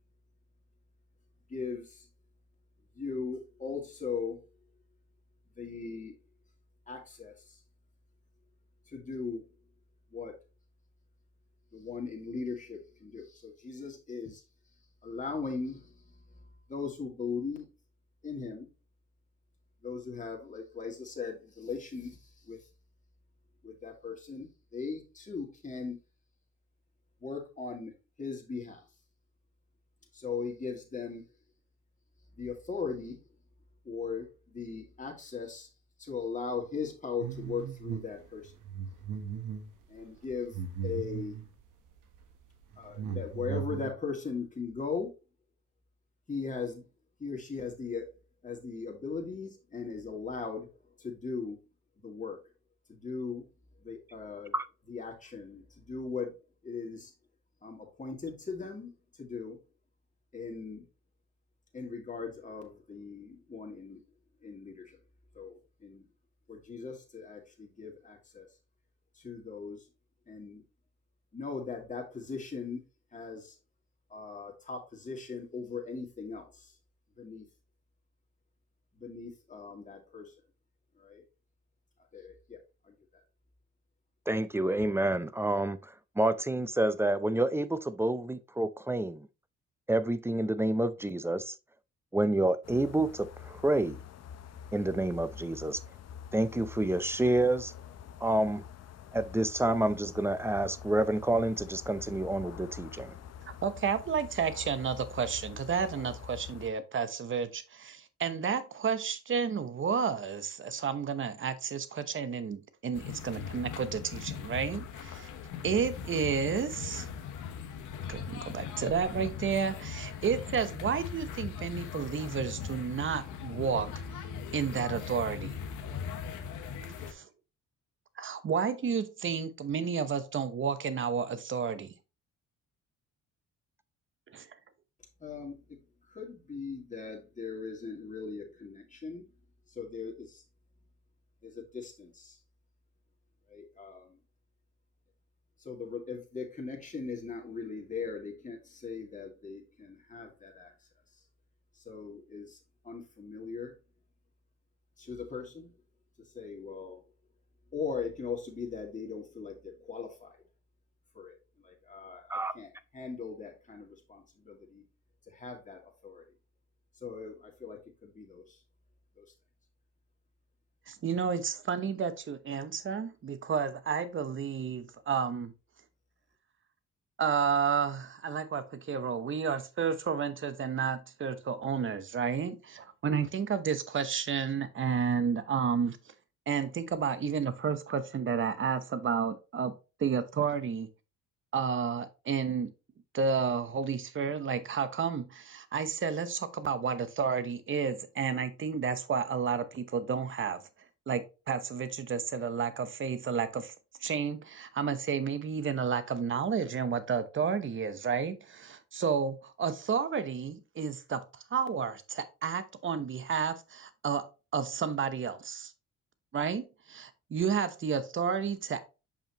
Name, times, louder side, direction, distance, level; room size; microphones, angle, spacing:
voice 1, 1.5-2.1 3.0-4.4 5.6-6.2 6.9-7.6 8.9-9.5 10.1-10.4 11.7-14.4 15.0-16.1 16.7-17.7 18.2-18.7 19.8-22.7 23.6-26.0 27.2-28.8 30.1-31.2 32.4-33.2 33.8-35.7 36.0-38.5 39.9-41.4 42.8-45.1 46.3-46.8 47.2-48.1 48.4-50.7 51.0-51.6 52.0-52.4 52.9-53.4 53.8-54.5 54.9-56.3 56.6-57.1 57.6-58.9 59.2-59.6 60.3-60.9 61.7-64.0 64.4-65.0 65.3-66.1 66.5-68.5 69.2-69.8 70.3-70.6 71.3-72.8 73.1-73.6 74.1-76.7 77.2-77.5 79.0-80.3 81.0-81.2 82.1-82.6 82.9-83.0 135.2-135.8 136.1-139.3 139.7-140.4 141.4-142.4 143.5-144.2 145.7-150.7 151.8-152.6 152.8-153.7 155.0-155.7 156.3-157.0 157.7-160.4 161.1-164.8 165.3-166.2 167.0-168.6 169.2-169.3, left 5 dB, 25° left, 2.2 m, -39 dB
Creepy singing, 37.2-38.1 38.4-41.5 42.1-42.3 42.6-43.9, right 7 dB, 90° right, 1.2 m, -37 dB
voice 2, 84.3-89.3 89.9-91.5 92.1-94.0 94.7-95.8 96.3-97.7 98.2-98.6 99.1-103.2 162.3-162.5, right 1 dB, 10° right, 0.5 m, -28 dB
sound 1, 92.6-106.7, left 8 dB, 55° left, 0.7 m, -47 dB
voice 3, 103.6-115.3 115.6-117.1 118.1-123.9 124.5-125.6 127.1-127.3 128.2-131.9 134.3-134.5 170.9-175.5 177.2-186.0 186.5-189.7 190.0-190.9 191.5-192.7 193.1-200.6 201.1-203.7 204.0-211.2 211.5-214.3 214.5-215.7 216.3-218.8, right 6 dB, 40° right, 0.9 m, -31 dB
sound 2, 112.9-127.1, left 7 dB, 85° left, 1.2 m, -40 dB
6.8 x 5.5 x 2.9 m
cardioid pair, 90°, 30 cm